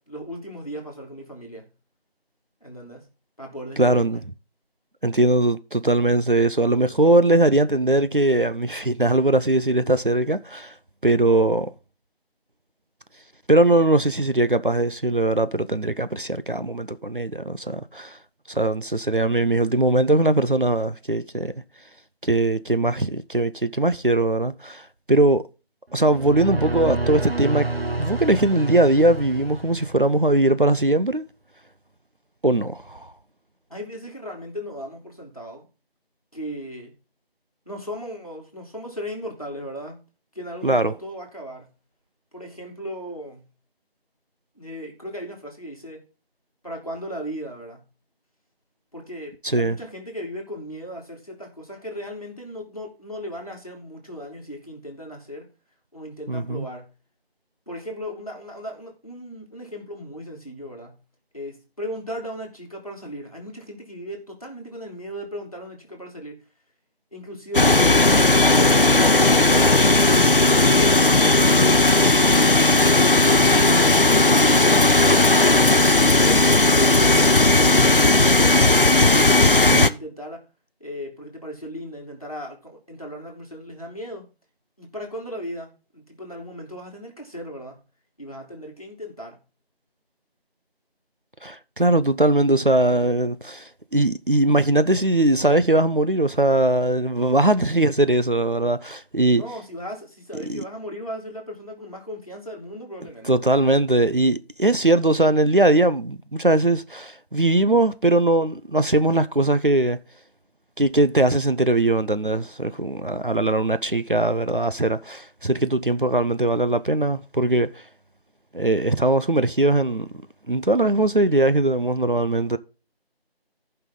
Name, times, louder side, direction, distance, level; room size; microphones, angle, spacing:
voice 1, 0.0-1.7 2.6-3.1 3.4-4.2 33.7-35.7 36.3-36.9 37.7-40.0 40.3-41.7 42.3-43.4 44.6-46.0 46.6-47.8 48.9-55.5 55.9-56.9 57.7-61.0 61.3-66.4 78.7-80.5 80.8-84.3 84.8-87.8 88.2-89.4 99.3-103.4, equal, 35° left, 2.4 m, -36 dB
voice 2, 3.8-4.2 5.0-10.7 11.0-11.7 13.5-18.2 18.5-21.5 22.2-24.8 25.1-25.5 25.9-27.7 28.0-31.2 32.4-33.1 40.6-40.9 49.4-49.8 56.3-56.7 79.7-79.8 91.4-99.4 100.4-100.6 103.2-110.0 110.8-117.8 118.5-120.1 120.5-122.6, right 2 dB, 55° right, 0.6 m, -20 dB
sound 1, 26.0-30.3, right 2 dB, 70° right, 1.1 m, -29 dB
sound 2, 67.5-79.9, left 2 dB, 60° left, 0.6 m, -16 dB
14.0 x 5.7 x 3.8 m
figure-of-eight pair, 180°, 31 cm